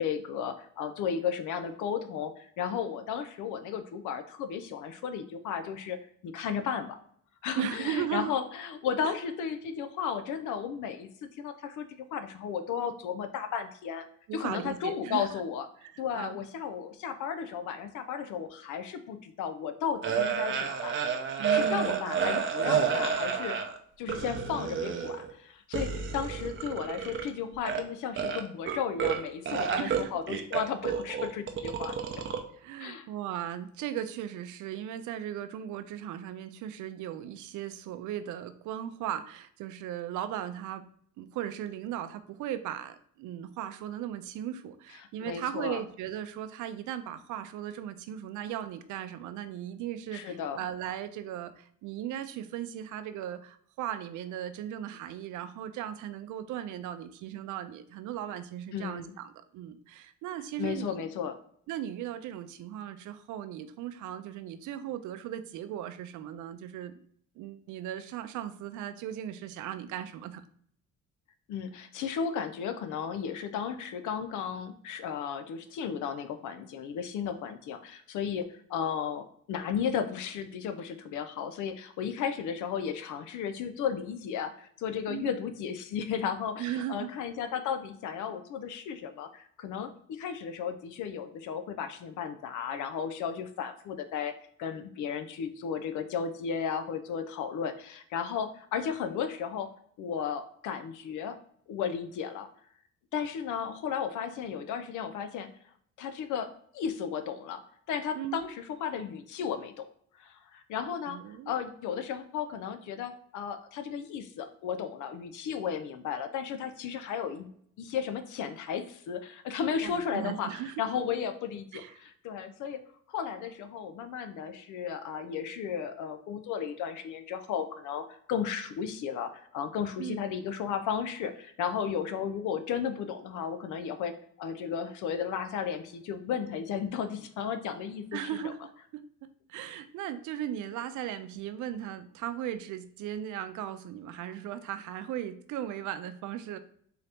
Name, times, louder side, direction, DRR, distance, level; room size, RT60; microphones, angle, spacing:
voice 1, 0.0-6.0 6.2-7.0 7.4-14.1 14.3-15.7 16.0-21.0 21.5-23.6 24.0-32.0 32.8-33.1 45.2-45.8 50.1-50.6 58.7-59.1 60.6-61.4 71.5-94.3 94.6-99.7 100.0-101.4 101.7-102.5 103.1-105.5 106.0-109.9 110.2-117.5 117.8-122.8 123.1-138.5, left 7 dB, 80° left, 8 dB, 0.5 m, -34 dB
voice 2, 7.6-8.3 9.0-9.1 14.3-15.3 15.8-16.4 21.4-22.3 29.8-30.1 32.5-40.8 41.2-60.9 61.7-67.0 67.4-70.4 85.1-85.4 86.6-87.1 108.1-108.5 111.1-111.5 119.8-120.8 121.7-122.0 130.0-130.2 138.1-146.6, right 11 dB, 80° right, 11 dB, 0.4 m, -37 dB
sound 1, 20.0-23.8 24.1-25.3 25.7-27.3 27.5-27.8 28.2-29.2 29.5-32.4, right 7 dB, 40° right, 0.6 m, -30 dB
3.9 x 2.8 x 3.3 m, 0.63 s
cardioid pair, 90°, 30 cm